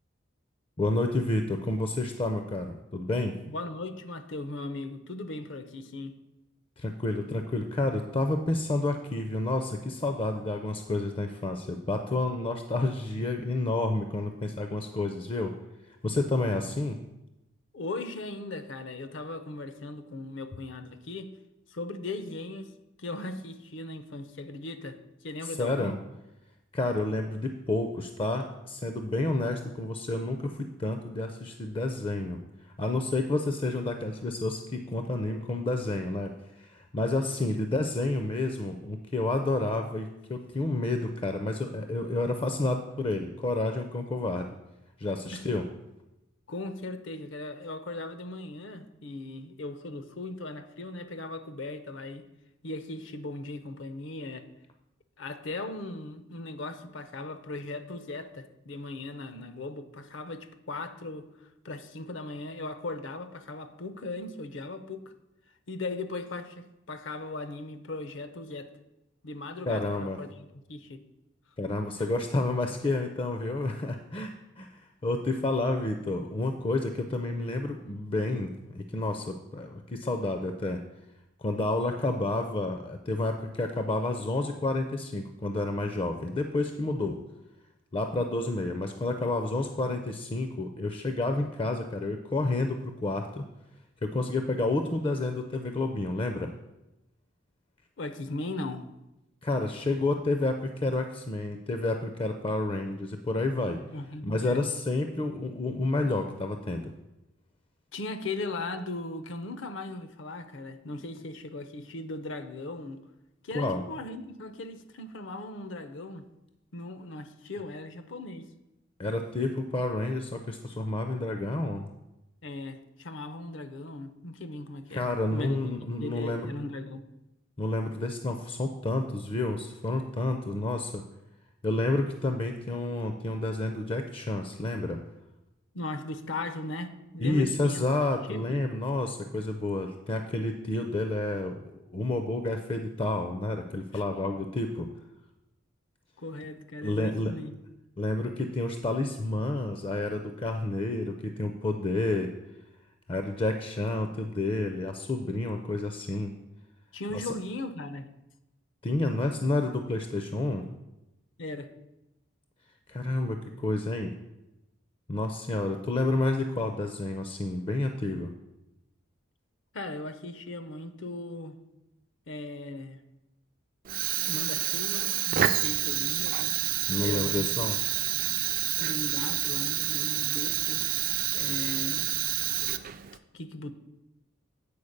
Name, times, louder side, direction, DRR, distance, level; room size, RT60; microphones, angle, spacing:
voice 1, 0.8-3.3 6.8-15.5 15.9-17.0 25.4-26.0 26.7-32.4 32.8-44.5 45.0-45.6 69.7-70.2 71.6-80.8 81.4-87.2 87.9-93.5 94.0-96.5 99.4-103.8 104.2-106.9 113.5-113.8 119.0-121.9 124.9-126.5 127.6-131.0 131.6-135.0 137.2-144.9 146.8-147.3 148.0-152.3 153.1-156.3 157.1-157.3 158.8-160.7 162.9-164.1 165.1-168.3 176.9-177.8, left 2 dB, 25° left, 6 dB, 0.4 m, -30 dB
voice 2, 3.4-6.1 17.7-21.3 21.7-22.7 23.0-26.0 45.3-45.4 46.5-52.3 52.6-54.5 55.2-65.0 65.7-68.7 69.2-71.0 98.0-98.8 103.9-104.6 107.9-113.0 113.4-116.2 116.7-118.5 122.4-127.0 135.7-137.9 138.3-138.6 143.9-144.0 146.2-147.6 156.9-158.1 161.4-161.7 169.7-171.6 172.3-173.0 174.3-176.6 177.0-177.6 178.8-180.9 181.3-182.1 183.3-183.7, left 2 dB, 65° left, 11 dB, 0.6 m, -38 dB
Fire, 173.8-183.2, right 12 dB, 45° right, 0.3 m, -28 dB
8.5 x 4.4 x 6.5 m, 0.93 s
head